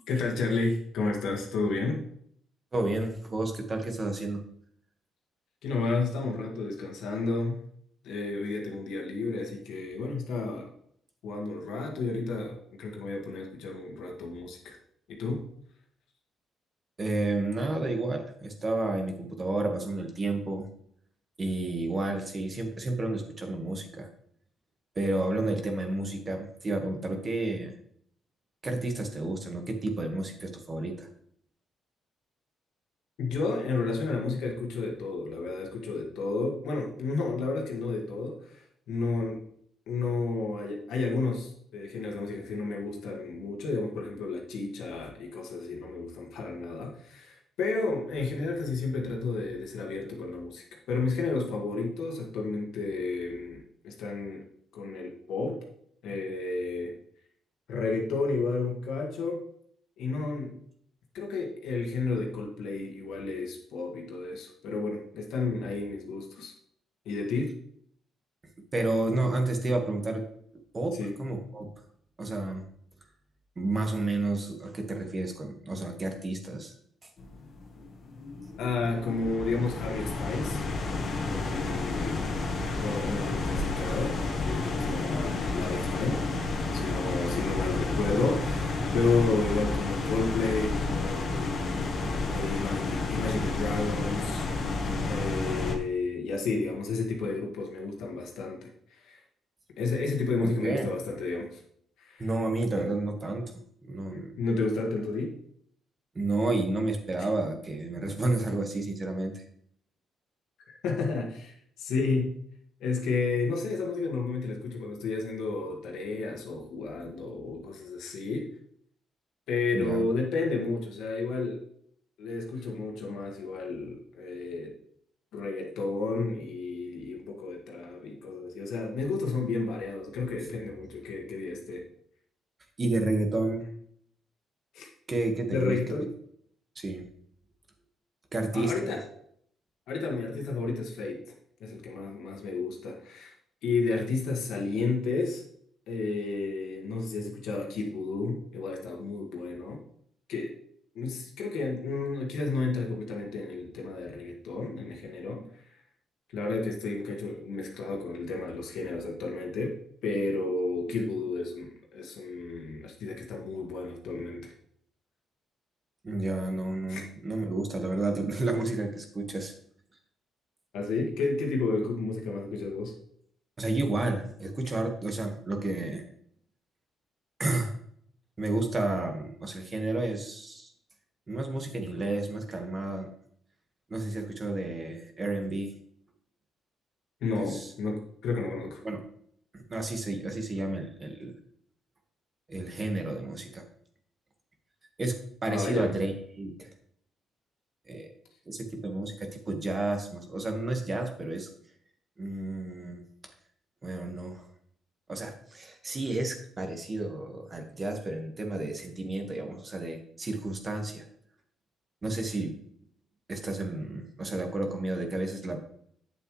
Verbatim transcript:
¿Qué tal, Charlie? ¿Cómo estás? ¿Todo bien? Todo bien, vos, ¿qué tal? ¿Qué estás haciendo? Aquí nomás, estamos un rato descansando. Eh, hoy día tengo un día libre, así que bueno, estaba jugando un rato y ahorita creo que me voy a poner a escuchar un rato música. ¿Y tú? Eh, nada, igual. Estaba en mi computadora pasando el tiempo y igual, sí, siempre, siempre ando escuchando música. Pero hablando del tema de música, te iba a preguntar qué, qué artistas te gustan o qué tipo de música es tu favorita. Yo en relación a la música escucho de todo, la verdad escucho de todo. Bueno, no, la verdad es que no de todo. No, no hay, hay algunos eh, géneros de música que no me gustan mucho, digamos por ejemplo la chicha y cosas así, no me gustan para nada. Pero en general casi siempre trato de, de ser abierto con la música. Pero mis géneros favoritos actualmente mm, están con el pop, eh, reggaetón igual un cacho. Y no, creo que el género de Coldplay igual es pop y todo eso. Pero bueno, están ahí mis gustos. ¿Y de ti? Pero no, antes te iba a preguntar, ¿pop? Sí. ¿Cómo pop? O sea, más o menos, ¿a qué te refieres con, o sea, qué artistas? Ah, como digamos Harry Styles. No, no sé si has escuchado. Creo que se llama Love Style, si no, si no mal recuerdo. Pero igual como Coldplay, como eh, Imagine, Imagine Dragons, eh, y así, digamos, ese tipo de grupos me gustan bastante. Ese, ese tipo de música ¿Por me gusta qué? bastante, digamos. No, a mí la verdad no tanto. No, ¿No te gusta tanto a ti? no, y no me esperaba que me respondas algo así, sinceramente. Sí, es que, no sé, esa música normalmente la escucho cuando estoy haciendo tareas o jugando o cosas así, Ya. pero depende mucho, o sea, igual le escucho mucho más igual eh, reggaetón y, y un poco de trap y cosas así, o sea, mis gustos son bien variados, creo que depende mucho qué, qué día esté. Y de reggaetón, ¿qué, qué te ¿De gusta? ¿Qué reggaetón? te- Sí. ¿Qué Ah, artistas? ahorita, ahorita mi artista favorito es Fate, es el que más, más me gusta. Y de artistas salientes, eh, no sé si has escuchado a Kid Voodoo, igual está muy bueno. Que no sé, creo que mm, quizás no entra completamente en el tema de reggaetón, en el género. La verdad que estoy un cacho mezclado con el tema de los géneros actualmente, pero Kid Voodoo es un, es un artista que está muy bueno actualmente. Ya no, no, no me gusta, la verdad, la música que escuchas. ¿Ah, sí? ¿Qué, qué tipo de música más escuchas vos? O sea, yo igual, escucho harto, o sea, lo que me gusta, o sea, el género es más música en inglés, más calmada. No sé si has escuchado de R and B, No, es, no, creo que no conozco. bueno, así se, así se llama el, el, el género de música. Es Ah, parecido a ya. Drake, eh, ese tipo de música, tipo jazz, más- o sea, no es jazz, pero es, mm, bueno, no, o sea, sí es parecido al jazz, pero en tema de sentimiento, digamos, o sea, de circunstancia. No sé si estás en, o sea, de acuerdo conmigo de que a veces la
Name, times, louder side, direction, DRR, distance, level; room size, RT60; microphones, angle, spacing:
voice 1, 0.1-2.0 5.6-7.6 8.0-10.7 11.2-14.8 15.1-15.4 33.2-39.4 39.9-54.4 54.7-55.6 56.0-56.9 57.7-59.4 60.0-60.6 61.1-66.5 67.1-67.5 71.0-71.1 78.6-80.6 81.3-82.3 82.8-84.2 84.4-86.2 86.7-91.9 92.3-94.5 95.1-99.2 99.8-101.6 102.0-102.3 104.4-105.3 110.7-112.3 112.8-118.5 119.5-121.6 122.2-124.7 125.3-131.9 134.7-134.9 135.5-136.1 138.5-139.0 139.9-141.2 141.6-143.3 143.6-145.4 145.9-149.8 150.3-150.5 151.0-155.6 156.3-159.8 160.0-164.5 166.9-167.0 170.7-172.9 187.2-188.8 195.5-195.9, left 3 dB, 85° left, 1 dB, 1.9 m, -32 dB
voice 2, 2.7-4.4 17.0-20.7 21.4-24.1 24.9-27.7 28.6-31.1 68.7-70.2 70.7-71.7 72.2-72.6 73.5-76.7 100.4-100.9 102.2-103.5 103.8-104.4 106.1-109.4 119.7-120.0 132.8-133.6 135.1-135.8 136.7-137.1 138.3-138.9 166.0-169.5 173.6-176.0 177.4-177.7 178.4-180.7 181.3-183.1 183.9-185.7 187.5-187.7 188.8-189.0 189.5-191.3 192.5-193.6 195.0-196.7 197.9-198.1 198.5-201.5 202.2-203.0 203.8-204.5 205.1-211.1 212.0-212.5 213.3-215.6, right 2 dB, 35° right, 4 dB, 1.7 m, -31 dB
AC cycle w fan, 77.2-95.7, left 3 dB, 55° left, 1.6 m, -31 dB
8.5 x 7.1 x 3.3 m, 0.66 s
cardioid pair, 90°, 0 cm